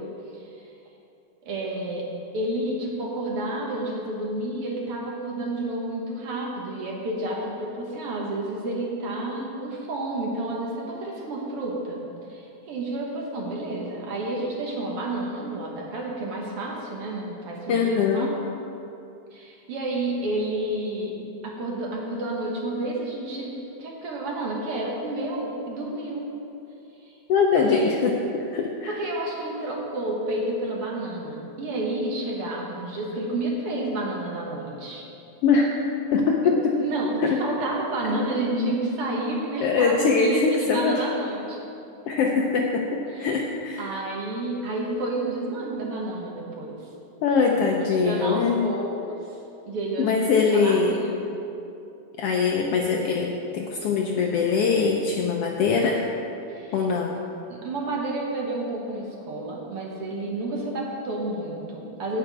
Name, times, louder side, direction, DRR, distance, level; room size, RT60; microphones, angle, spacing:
voice 1, 0.3-0.7 1.4-2.0 2.3-12.0 12.3-18.4 19.3-21.1 21.4-23.5 23.8-26.3 27.0-27.1 27.7-28.1 28.9-35.0 36.4-36.5 36.8-41.6 43.1-43.3 43.8-46.9 48.0-49.4 49.7-50.3 50.5-51.2 56.5-56.8 57.5-62.2, right 2 dB, 60° right, -2 dB, 2.0 m, -30 dB
voice 2, 17.7-18.3 27.3-29.0 35.4-35.7 36.1-36.7 37.2-37.4 39.6-41.0 42.1-43.9 47.2-48.7 50.0-51.0 52.2-56.0 56.7-57.2, left 5 dB, 75° left, 0 dB, 1.4 m, -22 dB
9.7 x 5.8 x 8.4 m, 2.7 s
omnidirectional pair, 3.3 m